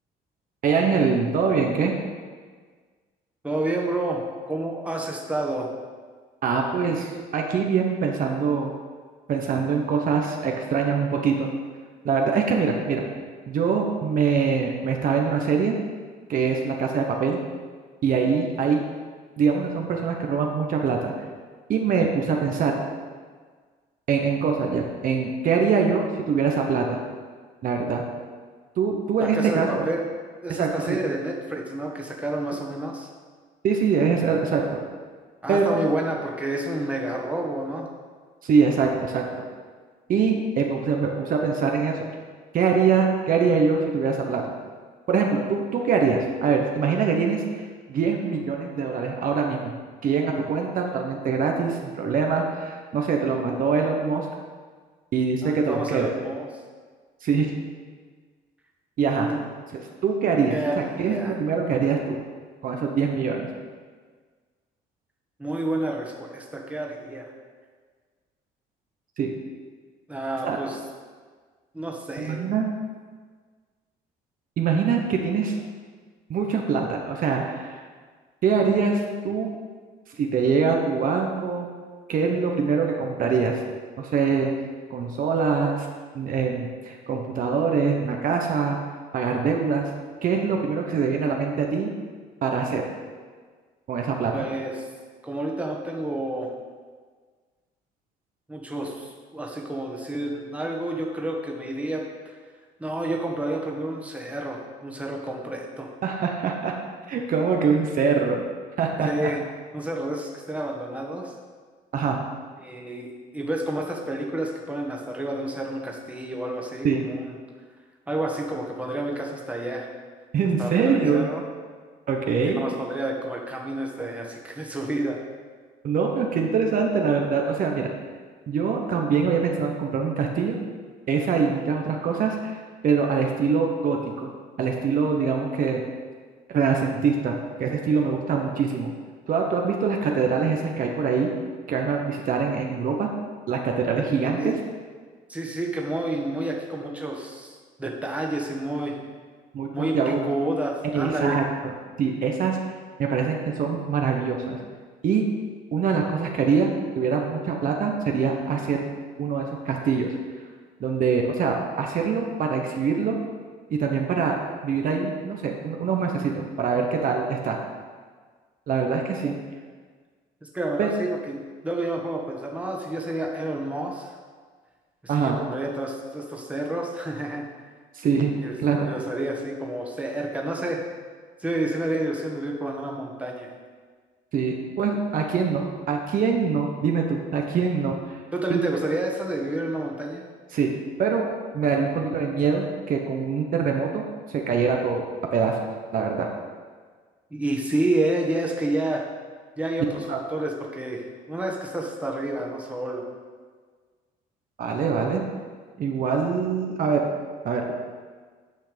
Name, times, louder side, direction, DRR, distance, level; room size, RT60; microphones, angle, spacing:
voice 1, 0.6-1.9 6.4-8.7 9.3-11.5 12.0-13.0 13.5-15.8 16.3-17.4 18.0-18.8 19.4-21.1 21.7-22.7 24.1-27.0 27.6-28.0 28.8-29.9 30.5-31.0 33.6-34.8 35.5-35.8 38.4-39.4 40.1-42.1 42.5-44.4 45.1-49.7 50.0-54.3 55.1-56.1 57.2-57.5 59.0-59.3 59.7-62.2 62.6-63.5 69.2-69.3 70.4-70.6 72.2-72.7 74.6-75.6 76.3-77.8 78.4-79.5 80.2-81.7 82.1-83.6 84.0-84.5 84.9-85.9 86.1-88.8 89.1-89.9 90.2-91.9 92.4-92.8 93.9-94.5 106.0-106.7 107.1-108.4 108.8-109.3 111.9-112.2 116.8-117.0 120.3-121.3 122.1-122.6 125.8-127.9 128.5-130.6 131.1-134.3 134.6-135.8 136.5-138.9 139.3-141.3 141.7-143.1 143.5-144.5 149.5-150.3 150.9-151.7 152.0-152.6 153.0-154.6 155.0-155.3 155.7-158.8 159.2-160.1 160.8-163.2 163.7-164.3 164.6-167.6 168.7-169.3 170.8-170.9 175.1-175.4 177.9-178.3 178.6-178.9 184.3-188.2 188.5-188.6 190.5-190.7 191.0-195.0 195.3-196.3 200.1-200.2 204.6-205.2 205.8-207.0 207.4-207.6, right 5 dB, 55° right, 2 dB, 1.0 m, -24 dB
voice 2, 3.4-5.7 29.4-30.1 30.4-33.1 35.4-37.9 55.4-56.5 59.1-59.4 60.5-61.4 65.4-67.3 70.1-70.8 71.7-72.4 94.3-94.9 95.2-96.5 98.5-102.4 102.8-105.9 109.0-109.5 109.7-111.3 112.6-117.4 118.1-119.9 120.6-121.4 122.4-125.2 143.8-144.5 145.3-149.0 149.7-151.4 169.2-169.3 170.4-174.1 175.0-177.4 178.4-180.8 181.4-183.5 188.3-190.3 197.3-199.1 199.6-200.0 200.3-203.0, right 1 dB, 10° right, -1 dB, 1.5 m, -29 dB
9.4 x 5.7 x 5.2 m, 1.5 s
cardioid pair, 110°, 17 cm